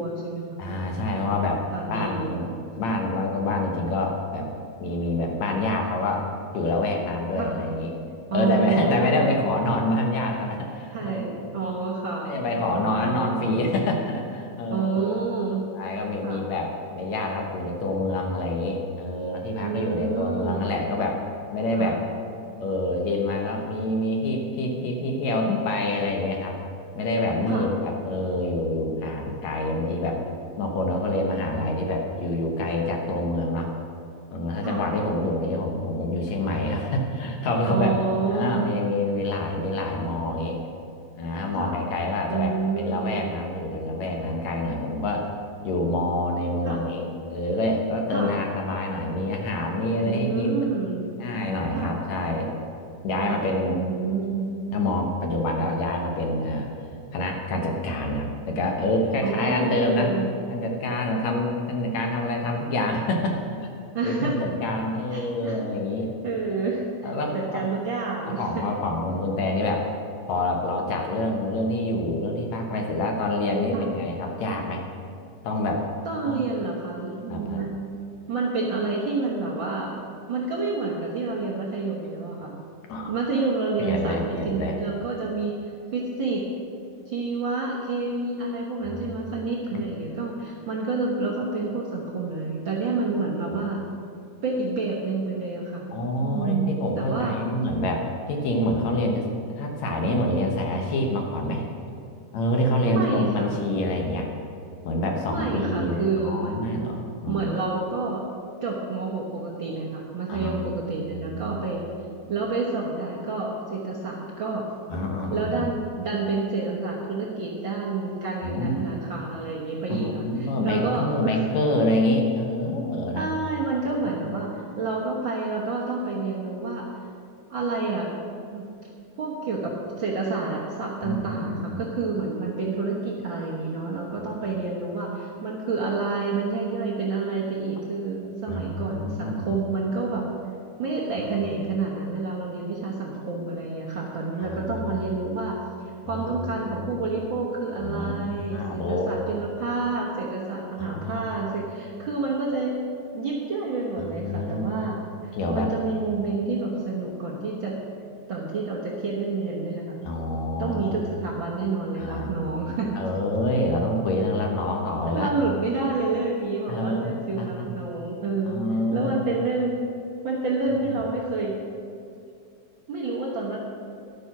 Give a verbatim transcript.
ใช่ไหมคะอ่าใช่เพราะว่าแบบบ้านบ้านบ้านก็บ้านจริงๆก็แบบมีมีแบบบ้านญาติเขาก็อยู่ละแวกนั้นด้วยอะไรอย่างนี้เออ๋ออแต่ไม่แต่ไม่ได้ไปขอนอนบ้านญาติเขานะใช่เอออ๋อค่ะไม่ได้ไปขอนอนนอนฟรีเอออืมใช่ก็มีมีค่ะแบบในญาติครับอยู่ในตัวเมืองอะไรอย่างนี้เออแล้วที่พักก็อยู่ในอืตัวเมืองนั่นแหละมก็แบบไม่ได้แบบค่ะเออเย็นมาก็มีมีที่ที่ที่ที่เที่ยวที่ไปอะไรอย่างเงี้ยครับไม่ได้แบบมืค่ะดแบบเอออยู่อยู่ห่างไกลบางทีแบบบางคนเขาก็เรียนมหาลัยที่แบบอยู่อยู่ไกลจากตัวเมืองเนาะอืมถ้าจังหวัดที่ค่ะผมอยู่นี่ผมผมผมอยู่เชียงใหม่อะเขาก็อ๋แบบอ่าอมีมีมีหลายมีหลายมออย่างงี้อ่ามอค่ะไกลๆก็อาจจะอืแบบเป็นละแวมกนั้นอยู่ในละแวกนั้นไกลหน่อยผมก็อยู่มอในเมืองนี้ค่ะหรือเลยก็เดินทางค่ะสบายหน่อยมีอาหารมีอะไรให้อืกินมง่ายหน่อยคค่ะรับใช่ย้ายมาเป็นอืมถ้ามองปัจจุบันเราย้ายมาเป็นอ่าคณะการจัดการนะแต่ก็เออคอ๋อ ล้ายๆกันเดิมนะการจัดการทำการจัดการทำอะไรทำทุกอย่าง เป็นผู้จัดการเอออะไรอย่างนี้เออแล้วจัดการทุกอย่างของของของคุณแต่นี่แบบพอเราเราจัดเรื่องเรื่องที่อยู่เรื่องที่พักไปเสร็จแล้วตอนเรียนนี่เป็นไงค่ะครับยากไหมต้องแบบตอนเอ่อเรียนเหรอคะครับครับมันเป็นอะไรที่มันแบบว่ามันก็ไม่เหมือนกับที่เราเรียนมัธยมอยู่แล้วอะค่ะอ๋อมัธยมเราเรียนเปลี่ยนเลยสายฟิสิกส์เปลี่ยนเลยแล้วก็จะมีฟิสิกส์ชีวะเคมีอะไรพวกนั้นใช่ไหมคณิตอะไรอย่างเงี้ยก็มันก็จะแล้วก็เป็นพวกสังคมอะไรแต่เนี้ยมันเหมือนแบบว่าเป็นอีกแบบหนึ่งไปเลยอะค่ะอ๋ออืมที่ที่ผมเข้าใจแต่ว่าเหมือนแบบที่จริงเหมือนเขาเรียนทักษะนี้เหมือนเรียนสายอาชีพมาก่อนไหมเออที่เขาเรียนไม่ช่วงบัญชีค่ะ อะไรอย่างเงี้ยเหมือนแบบสองไม่ปีค่ะคืออ๋อเหมือนไม่หรออืมเหมือนเราก็จบม .หก ปกติเลยค่ะมัธอ่ายมปกติเลยแล้วก็ไปแล้วไปสอบได้ก็เศรษฐศาสตร์ก็อ่าอ่าแล้วด้านดันเป็นเศรษฐศาสตร์ธุรกิจด้านการเงินการธนาคารอะไรอย่างเงี้ยไปอ๋ออีกอะแบงค์แล้วก็แบงเกอร์อะไรอย่างงี้เออเออใช่นะมันก็เหมือนแบบว่าเราก็ไปแล้วก็ต้องไปเรียนรู้ว่าอะไรอ่ะพวกเกี่ยวกับเศรษฐศาสตร์อะศัพท์ตอืม่างๆอะค่ะก็คือเหมือนมันเป็นธุรกิจอะไรอย่างงี้เนาะเราก็ต้องไปเรียนรู้ว่ามันคืออะไรมันแยกย่อยเป็นอะไรไปอีกคือสอืมัยก่อนสังคมมมันก็แบบไม่ได้แตกแขนงขนาดนั้นเวลาเราเรียนวิชาสังคมอะไรอย่างเงี้ยค่ะตอนนี้เราก็ต้องมาเรียนรู้ว่าความต้องการของผู้บริโภคคืออะไรอืมอ่าเศรษโอ้ฐศาสตร์จุลภาคเศรษฐศาสตร์มหาภาคเศรษ คือมันก็จะยิบย่อยไปหมดเลยค่ะแต่ว่าเกี่ยวแบบมันจะมีโมเมนต์ที่แบบสนุกก่อนที่จะตอนที่เราจะเครียดเรื่องเรียนนี่แหละค่ะอ๋อ ต้องมีทุกสถาบันแน่นอนเลยรักน้อง เอ้ยเราต้องคุยเรื่องรับน้องต่อเลยนะห้ามหลุดไม่ได้เลยเรื่องนี้บเอกว่าเรื่องฟิลอรักน้องเออเแล้วมันออเป็นเรื่องมันเป็นเรื่องที่เราไม่เคยไม่รู้ว่าตอนนั้น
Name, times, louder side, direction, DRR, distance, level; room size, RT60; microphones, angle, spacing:
voice 1, 0.0-1.3 1.7-2.5 7.4-7.6 8.3-9.5 10.9-13.3 14.7-15.6 16.2-16.4 19.6-20.8 21.7-22.0 27.5-27.7 34.6-34.8 37.7-38.6 41.5-41.8 42.3-43.2 46.6-46.8 48.1-48.4 50.0-51.1 51.7-52.0 53.2-54.5 59.2-60.3 63.9-64.3 65.1-65.6 66.2-67.1 67.5-68.6 73.7-73.9 76.0-78.0 78.3-79.9 80.3-82.5 83.1-85.6 85.9-86.4 87.1-93.8 94.4-97.4 102.9-103.6 105.3-106.9 107.3-108.2 108.6-111.8 112.3-114.7 115.3-121.4 123.1-126.9 127.5-128.1 128.5-128.6 129.2-140.2 140.8-145.6 146.1-152.8 153.1-157.7 158.3-160.0 160.6-162.9 165.1-168.6 168.9-169.8 170.2-171.5 172.9-173.6, right 4 dB, 55° right, -4 dB, 1.4 m, -29 dB
voice 2, 0.6-2.5 2.8-4.5 4.8-8.0 8.3-11.5 12.3-15.2 15.7-21.2 21.5-22.0 22.6-26.6 27.0-30.2 30.6-33.7 34.3-40.6 41.1-45.3 45.6-50.7 51.2-52.5 53.0-53.8 54.7-56.7 57.1-60.1 60.5-63.7 64.0-66.1 67.0-67.6 68.3-69.9 70.3-74.8 75.4-75.9 76.2-76.4 77.3-77.6 82.9-83.2 83.8-84.8 88.9-89.1 89.7-89.8 93.5-93.6 95.9-101.6 102.3-104.3 104.8-107.5 110.3-110.7 111.1-111.7 114.9-115.7 118.4-118.8 119.9-123.3 124.2-124.4 131.0-131.9 134.2-134.3 138.5-139.5 144.4-144.6 146.1-146.2 146.6-146.9 147.8-149.2 150.8-151.3 154.0-154.8 155.3-155.7 160.0-161.0 162.0-165.4 166.7-167.7 168.4-169.3 170.9-171.0, left 1 dB, 65° left, 2 dB, 2.3 m, -27 dB
12.0 x 8.4 x 6.0 m, 2.5 s
omnidirectional pair, 3.6 m